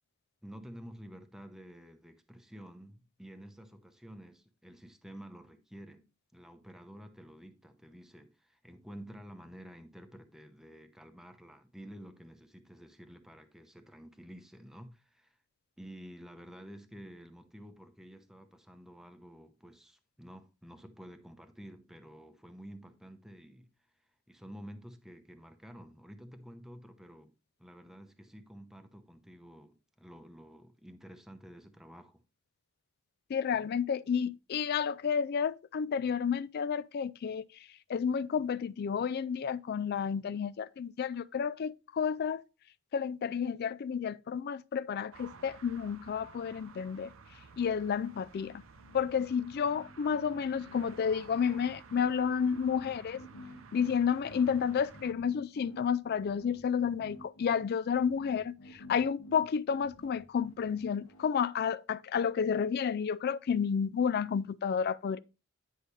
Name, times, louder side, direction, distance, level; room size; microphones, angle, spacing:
voice 1, 0.4-6.1 6.3-15.4 15.8-23.7 24.3-27.3 27.6-32.2, equal, ahead, 0.7 m, -50 dB
voice 2, 33.3-37.4 37.9-42.4 42.9-47.1 47.6-48.6 48.9-53.2 53.7-65.2, left 7 dB, 45° left, 0.3 m, -31 dB
sound 1, 45.1-55.1, right 5 dB, 65° right, 0.7 m, -54 dB
sound 2, 48.7-61.3, left 1 dB, 70° left, 1.3 m, -52 dB
10.0 x 5.4 x 3.3 m
head